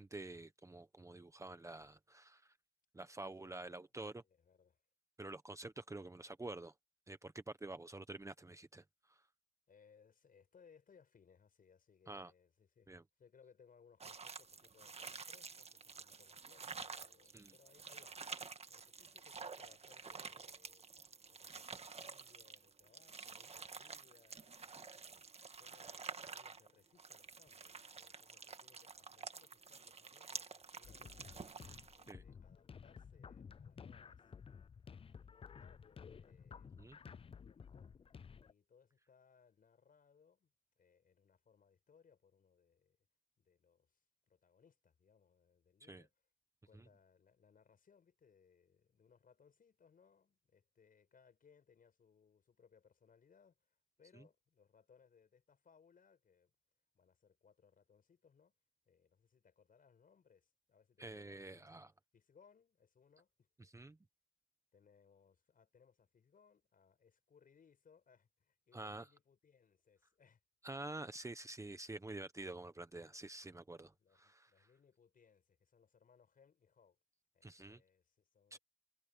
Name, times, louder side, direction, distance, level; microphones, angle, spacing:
voice 1, 0.0-2.5 2.9-4.2 5.2-6.7 7.1-9.2 12.1-12.3 12.9-13.0 17.3-17.5 32.1-32.2 36.8-37.0 45.9-46.0 46.7-46.9 54.1-54.2 61.0-61.9 63.6-64.0 68.7-69.1 70.6-74.7 77.4-77.8 78.5-78.6, right 2 dB, 15° right, 1.1 m, -49 dB
voice 2, 3.2-3.8 4.2-4.8 9.7-25.3 25.6-34.3 34.8-37.9 38.3-43.0 43.4-46.1 46.7-56.6 56.9-58.5 58.9-61.7 62.1-63.5 64.7-70.4 70.8-71.0 73.0-73.2 73.7-77.0 77.3-78.6, left 6 dB, 45° left, 5.8 m, -69 dB
sound 1, 14.0-32.1, right 5 dB, 30° right, 1.7 m, -50 dB
sound 2, 30.8-38.5, left 6 dB, 30° left, 0.5 m, -55 dB
cardioid pair, 90°, 20 cm